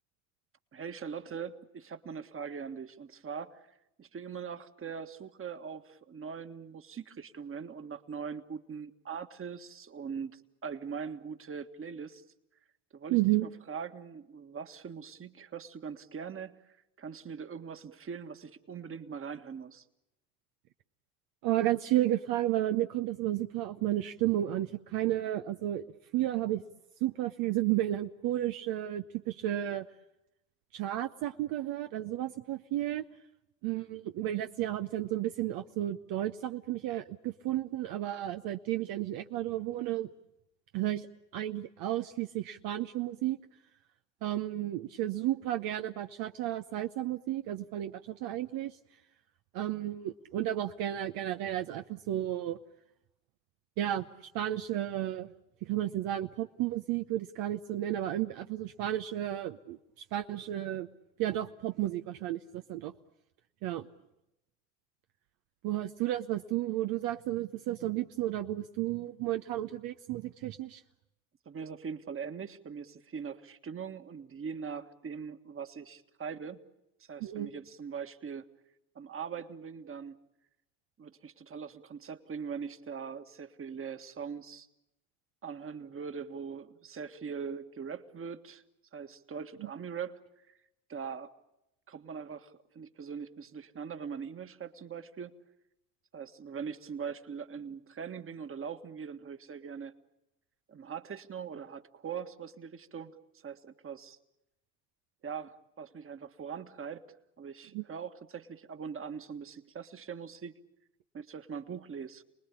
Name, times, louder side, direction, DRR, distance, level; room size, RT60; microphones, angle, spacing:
voice 1, 0.7-12.2 12.9-16.6 17.0-19.9 71.5-76.6 77.0-78.5 79.0-80.2 81.0-84.7 85.4-88.6 88.9-90.5 90.9-91.3 91.9-95.3 96.1-99.9 100.7-103.1 103.4-104.2 105.2-107.0 107.4-110.5 111.1-112.2, right 6 dB, 35° right, 9 dB, 1.7 m, -41 dB
voice 2, 13.1-13.5 21.4-25.9 26.1-26.6 27.0-29.9 30.7-33.0 33.6-40.1 40.7-41.1 41.3-43.4 44.2-48.8 49.5-52.6 53.8-55.3 55.6-60.9 61.2-62.9 63.6-63.9 65.6-70.8 77.2-77.5 89.6-89.7 107.7-107.8, right 13 dB, 65° right, 7 dB, 0.9 m, -32 dB
28.0 x 20.0 x 8.5 m, 0.88 s
supercardioid pair, 80°, 39 cm